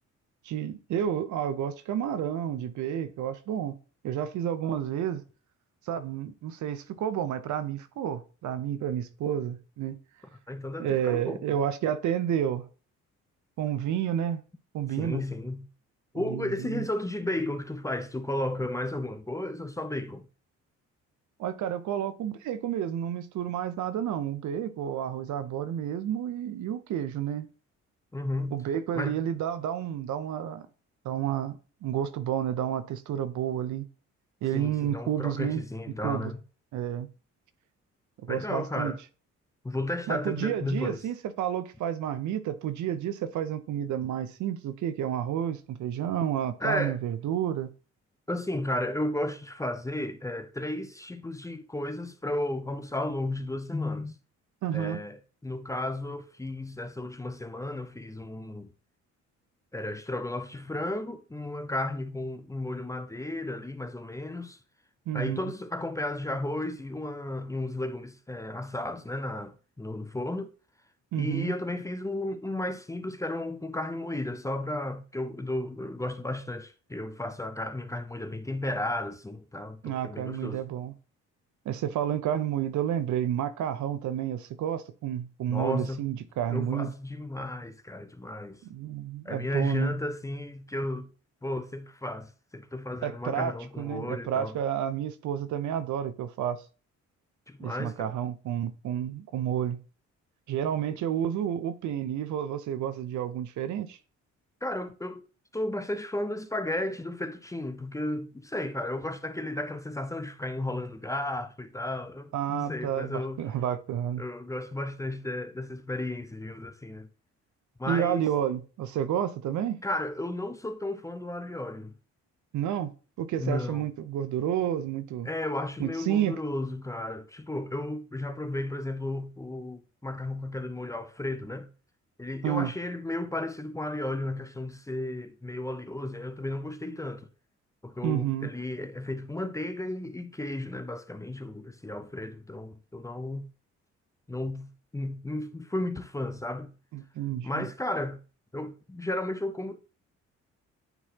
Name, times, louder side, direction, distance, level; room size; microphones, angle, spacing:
voice 1, 0.4-3.8 4.0-5.2 5.9-10.0 10.8-12.7 13.6-14.4 14.7-15.2 16.2-16.9 21.4-27.5 28.5-30.7 31.0-33.9 34.4-35.6 36.0-36.3 36.7-37.1 38.2-38.9 40.1-47.7 54.6-55.0 65.1-65.5 71.1-71.5 79.8-80.9 81.6-86.9 88.7-89.9 93.0-96.6 97.6-99.8 100.5-104.0 112.3-114.2 117.9-119.8 122.5-125.3 125.8-126.4 132.4-132.7 138.0-138.5 146.9-147.7, right 10 dB, 75° right, 0.7 m, -30 dB
voice 2, 10.5-11.6 15.0-15.7 16.1-20.3 28.1-28.6 28.9-29.2 34.5-36.4 38.3-39.0 39.6-41.0 46.6-47.0 48.3-54.2 54.7-58.7 59.7-64.6 65.1-70.5 71.2-80.6 85.5-86.1 86.5-88.6 89.2-91.1 91.4-94.5 97.5-98.1 104.6-105.2 105.5-113.4 114.2-117.1 117.8-118.3 119.8-121.9 123.4-123.8 125.2-131.7 132.2-137.3 137.8-143.5 144.3-146.7 147.4-148.2 148.5-149.8, left 1 dB, 10° left, 0.6 m, -34 dB
9.0 x 3.9 x 2.9 m
cardioid pair, 90°, 30 cm